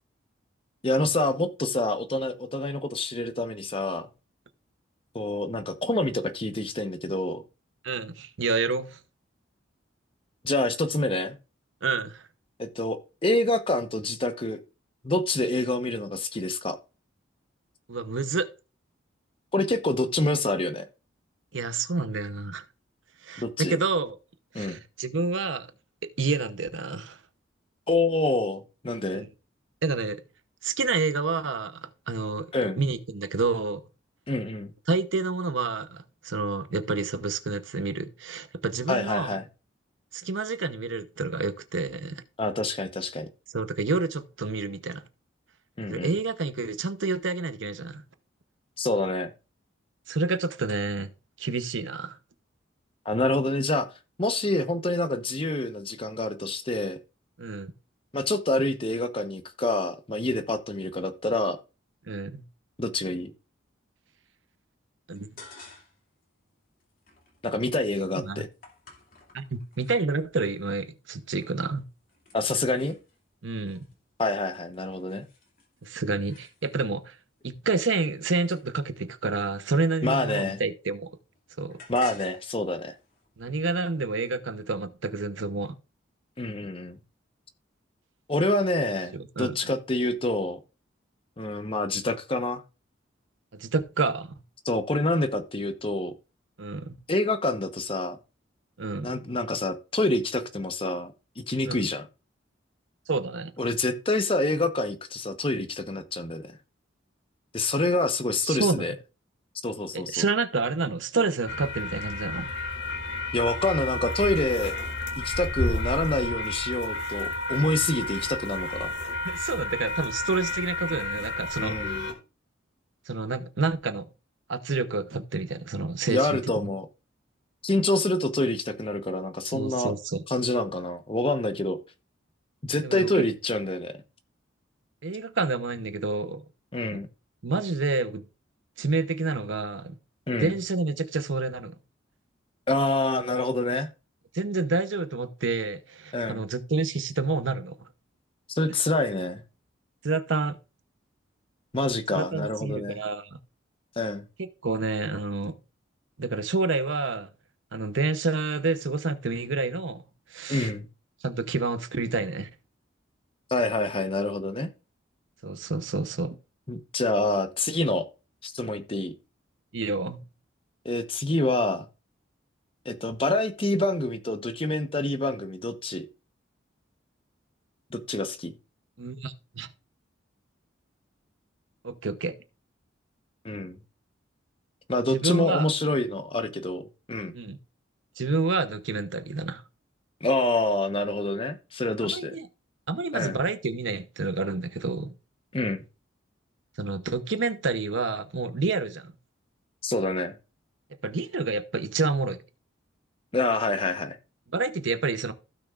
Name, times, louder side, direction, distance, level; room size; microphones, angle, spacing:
voice 1, 0.8-4.1 5.1-7.4 10.4-11.4 12.6-14.6 15.0-16.8 19.5-20.9 23.4-23.8 24.5-24.8 27.9-29.3 32.5-32.8 34.3-34.7 38.9-39.4 42.4-43.3 45.8-46.1 48.8-49.3 53.0-53.9 54.2-57.0 58.1-61.6 62.8-63.3 67.4-68.5 72.3-73.0 74.2-75.2 80.0-80.6 81.9-82.9 86.4-87.0 88.3-90.6 91.4-92.6 94.6-96.1 97.1-98.2 99.0-102.1 103.6-106.5 107.5-108.9 109.6-110.2 113.3-114.7 115.2-118.9 121.6-122.1 126.1-126.9 127.6-129.9 130.3-131.8 132.6-134.0 136.7-137.1 140.3-140.5 142.7-143.9 146.1-146.4 148.5-149.4 151.7-153.0 154.0-154.2 160.5-160.9 163.5-164.7 166.7-168.1 168.4-169.1 170.8-171.9 172.8-176.1 177.9-178.5 183.4-183.8 184.9-187.3 190.2-192.3 193.1-193.4 195.5-195.8 199.8-200.4 203.3-204.2, left 2 dB, 30° left, 1.0 m, -27 dB
voice 2, 7.8-9.0 11.8-12.2 17.9-18.5 21.5-22.6 23.2-24.2 24.6-25.7 26.0-27.2 29.1-29.3 29.8-30.2 30.6-32.5 32.8-33.8 34.9-39.4 40.1-42.2 43.5-45.0 45.8-48.0 50.1-51.1 51.4-52.2 57.4-57.7 62.1-62.4 65.1-65.3 68.2-68.4 69.3-71.9 73.4-73.9 75.8-77.2 77.4-81.2 81.6-81.8 83.4-85.7 89.1-89.5 93.5-94.3 96.6-97.0 98.8-99.2 101.7-101.8 103.1-103.5 108.4-108.9 109.9-112.5 119.2-121.9 123.1-124.1 124.5-126.7 129.5-130.2 132.8-133.1 135.0-136.4 136.9-137.0 137.4-138.3 138.8-139.9 140.4-141.7 144.3-147.9 150.0-150.6 152.1-153.3 154.4-155.6 156.2-157.3 157.7-160.0 160.3-160.7 161.2-162.5 165.4-166.4 169.7-170.2 179.0-179.7 181.8-182.4 185.1-185.7 187.3-187.6 188.2-189.6 192.0-192.5 192.9-195.1 196.8-199.1 201.0-202.4 204.5-205.3, right 3 dB, 80° right, 0.8 m, -29 dB
sound 1, 65.1-66.1 66.5-70.0 70.4-70.9 71.2-71.7 71.9-77.0 77.6-80.9 81.1-84.3, left 4 dB, 45° left, 2.5 m, -51 dB
sound 2, 111.5-122.1, left 2 dB, 70° left, 2.2 m, -31 dB
16.0 x 6.0 x 2.4 m
head